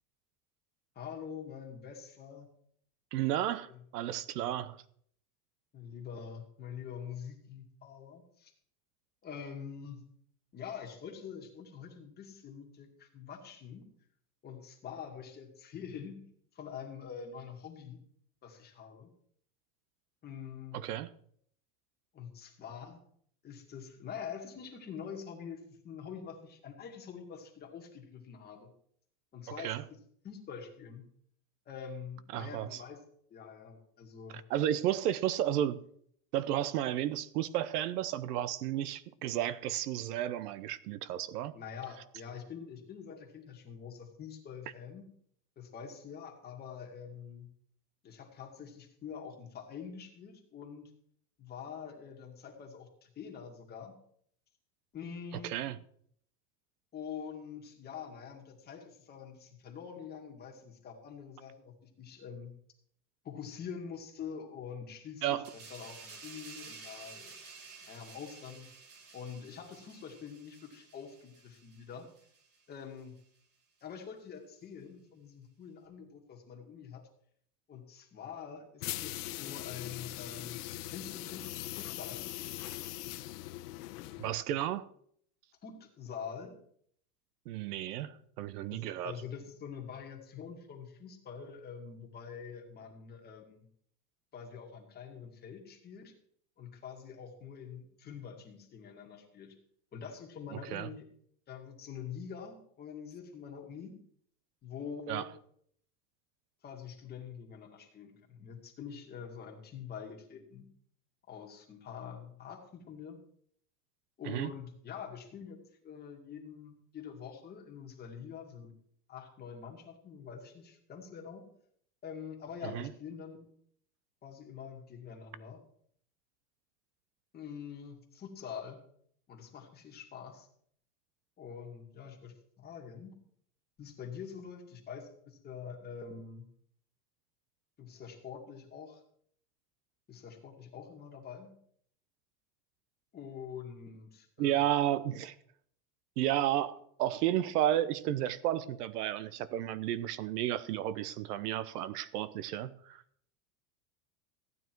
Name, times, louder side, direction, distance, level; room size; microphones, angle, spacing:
voice 1, 1.0-2.5 3.7-3.8 5.7-8.5 9.2-10.0 10.5-13.9 14.4-16.3 16.5-18.0 18.4-19.1 20.2-20.8 22.1-23.0 23.4-28.7 29.3-29.8 30.2-31.1 31.7-33.0 33.3-34.4 41.5-45.1 45.6-47.5 48.0-50.9 51.4-54.0 54.9-55.5 56.9-62.5 63.2-67.4 67.9-68.7 69.1-72.1 72.7-73.1 73.8-77.0 77.7-82.3 85.6-86.6 88.7-93.7 94.3-96.1 96.6-99.5 99.9-101.0 101.5-104.0 104.6-105.3 106.6-110.7 111.3-113.2 114.2-118.7 119.1-121.5 122.0-123.5 124.2-125.6 127.3-128.8 129.3-130.5 131.4-133.2 133.8-136.5 137.8-139.0 140.1-141.6 143.1-144.6, left 7 dB, 20° left, 2.1 m, -45 dB
voice 2, 3.1-4.8 20.7-21.1 29.6-29.8 32.3-32.8 34.5-35.8 36.3-41.5 55.4-55.8 65.2-65.5 84.2-84.8 87.5-89.2 100.5-100.9 105.1-105.2 114.2-114.5 122.6-122.9 144.4-145.3 146.2-153.0, right 12 dB, 85° right, 1.0 m, -32 dB
sound 1, 65.4-72.6 73.0-73.2, right 4 dB, 55° right, 3.7 m, -52 dB
sound 2, 78.8-84.4, left 16 dB, 85° left, 1.0 m, -41 dB
15.0 x 9.4 x 4.6 m
supercardioid pair, 165°, 46 cm